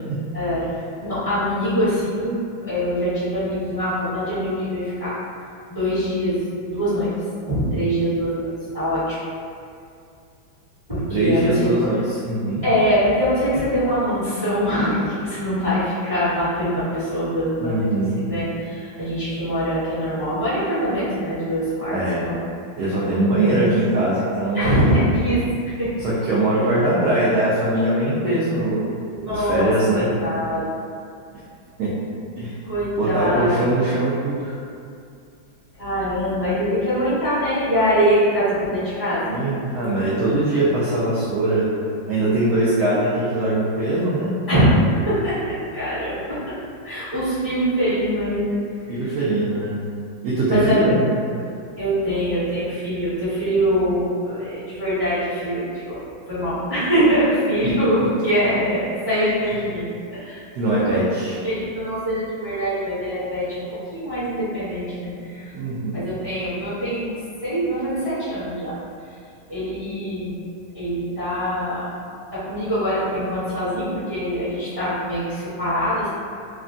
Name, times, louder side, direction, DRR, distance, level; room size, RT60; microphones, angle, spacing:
voice 1, 0.3-0.7 1.0-2.4 2.6-5.2 5.7-7.1 7.4-9.2 10.9-11.7 12.6-22.4 24.5-26.1 29.1-30.7 32.6-33.7 35.8-39.4 44.5-46.4 46.8-49.1 50.5-50.9 51.8-58.8 59.0-61.0 61.4-65.5 65.9-68.7 69.1-69.2 69.5-70.4 70.7-71.9 72.3-76.1, equal, 15° right, -15 dB, 0.8 m, -23 dB
voice 2, 11.1-12.6 17.6-18.2 21.9-22.2 22.8-24.8 26.0-28.9 29.2-30.1 31.8-31.9 32.4-32.6 33.0-34.6 39.3-41.7 42.1-44.3 48.9-49.7 50.2-51.0 57.6-57.7 60.6-61.3 65.5-66.0, right 1 dB, 75° right, -8 dB, 0.9 m, -21 dB
3.4 x 2.2 x 2.5 m, 2.4 s
omnidirectional pair, 2.1 m